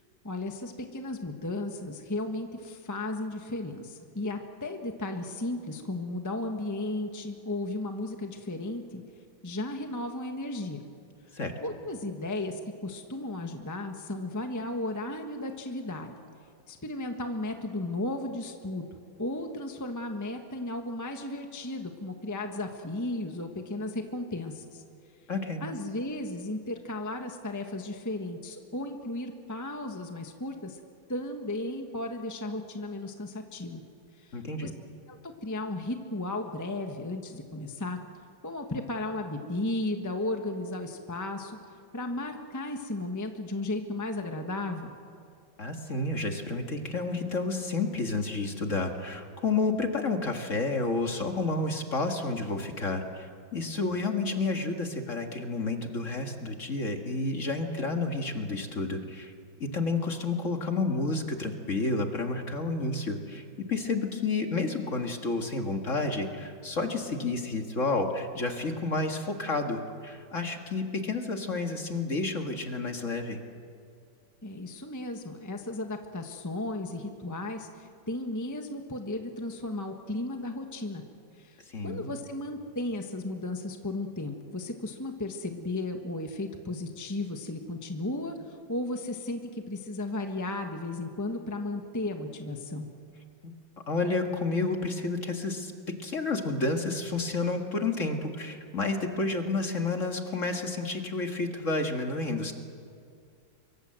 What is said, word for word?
Olha, essas pequenas mudanças realmente fazem diferença. E até detalhes simples, como mudar o ambiente ou ouvir uma música diferente, já renovam a energia. Certo. Outras ideias que costumam ajudar são variar o horário da atividade, experimentar um método novo de estudo ou transformar a meta em algo mais divertido, como criar desafios ou pequenas recompensas. Ok. Às vezes, intercalar as tarefas diferentes ou incluir pausas mais curtas também pode deixar a rotina menos cansativa. Entendi. Você tentou criar um ritual breve antes de começar, como preparar uma bebida ou organizar o espaço, para marcar esse momento de um jeito mais agradável? Ah, sim, eu já experimentei criar um ritual simples antes de estudar, como preparar um café ou só arrumar um espaço onde vou ficar. Isso realmente me ajuda a separar aquele momento do resto do dia e já entrar no ritmo do estudo. E também costumo colocar uma música tranquila para marcar o início. E percebo que, mesmo quando estou sem vontade, só de seguir esse ritual já fico mais focado. Acho que pequenas ações assim deixam a rotina mais leve. É isso mesmo. Essas adaptações e rituais têm mesmo o poder de transformar o clima da rotina. Quando Sim. você mantém essas mudanças por um tempo, você costuma perceber o efeito positivo se ele continua, ou você sente que precisa variar de vez em quando para manter a motivação? Olha, comigo eu percebo que essas pequenas mudanças funcionam por um tempo, mas depois de algumas semanas começo a sentir que o efeito vai diminuindo.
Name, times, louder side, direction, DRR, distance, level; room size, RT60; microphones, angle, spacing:
voice 1, 0.2-9.0 9.4-10.8 11.6-16.2 16.7-18.9 19.2-24.8 25.6-30.8 31.1-33.8 34.2-34.7 35.1-38.0 38.4-41.6 41.9-44.9 74.4-81.0 81.4-81.6 81.8-92.9, left 2 dB, 10° left, 4 dB, 1.3 m, -35 dB
voice 2, 25.3-25.6 34.3-34.7 45.6-59.3 59.6-73.4 81.7-82.1 93.4-93.5 93.9-102.5, left 3 dB, 40° left, 4 dB, 2.0 m, -30 dB
25.0 x 24.0 x 7.8 m, 2.3 s
omnidirectional pair, 2.1 m